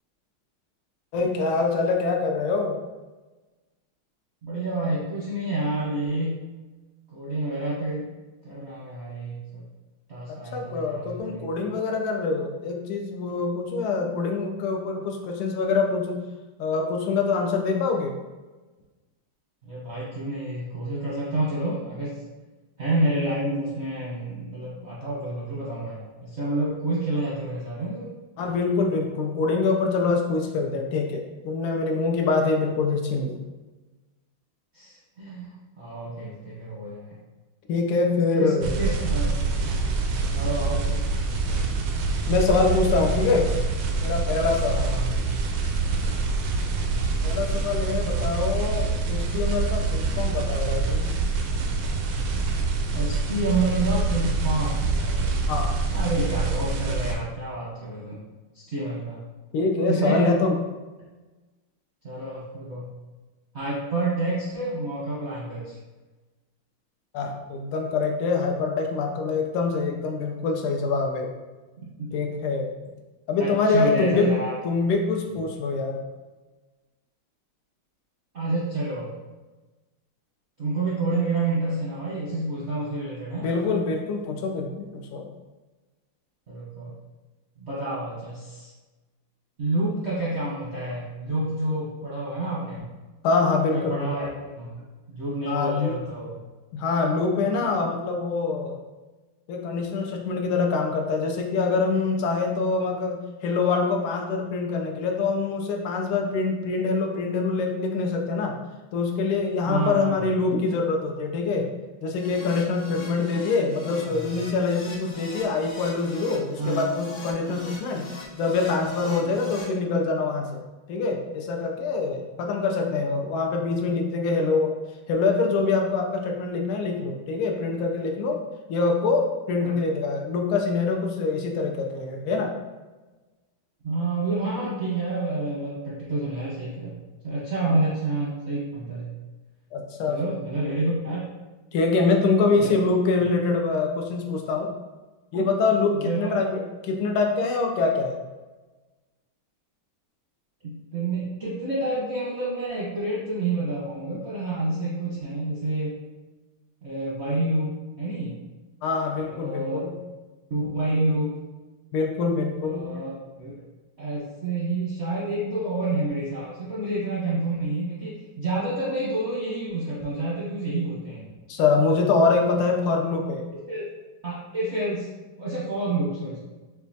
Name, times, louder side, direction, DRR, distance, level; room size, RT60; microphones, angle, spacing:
voice 1, 1.1-2.8 10.3-16.2 16.6-18.1 28.4-33.4 37.7-38.8 42.3-43.5 44.0-45.0 47.2-51.1 55.5-55.8 56.4-56.6 59.5-60.6 67.1-71.3 72.1-72.7 73.3-74.3 74.6-76.0 83.4-85.2 93.2-94.1 95.4-96.0 96.7-98.8 99.5-108.6 108.9-111.7 112.0-118.1 118.4-120.6 120.9-124.7 125.1-128.4 128.7-132.5 134.6-134.8 137.6-137.8 139.7-140.3 141.7-144.7 145.3-148.2 158.8-159.9 161.9-162.9 171.5-173.4, left 4 dB, 80° left, 2 dB, 1.4 m, -25 dB
voice 2, 4.4-6.4 7.1-8.1 8.4-9.6 10.1-11.5 19.6-22.2 22.8-28.0 34.7-37.1 38.4-39.9 40.3-41.0 44.8-45.3 52.9-55.3 55.9-58.2 58.5-59.2 59.9-60.4 62.0-62.9 63.5-65.8 72.0-72.1 73.4-74.5 78.3-79.1 80.6-83.5 86.5-86.9 87.6-88.7 89.6-92.8 93.7-94.8 95.1-96.4 109.7-110.2 113.9-114.3 116.6-116.9 117.5-117.6 119.2-119.3 133.8-137.0 137.2-139.1 140.1-141.3 142.4-142.6 146.0-146.4 150.6-155.9 156.8-158.4 159.2-159.8 160.5-161.3 162.6-163.6 164.0-171.3 173.5-173.8 174.2-175.1 175.4-176.4, right 2 dB, 60° right, -8 dB, 0.7 m, -29 dB
sound 1, 38.6-57.2, right 3 dB, 90° right, 1.5 m, -25 dB
Keyboard (musical), 112.1-119.6, left 2 dB, 60° left, 1.1 m, -41 dB
6.4 x 2.3 x 2.7 m, 1.2 s
omnidirectional pair, 2.3 m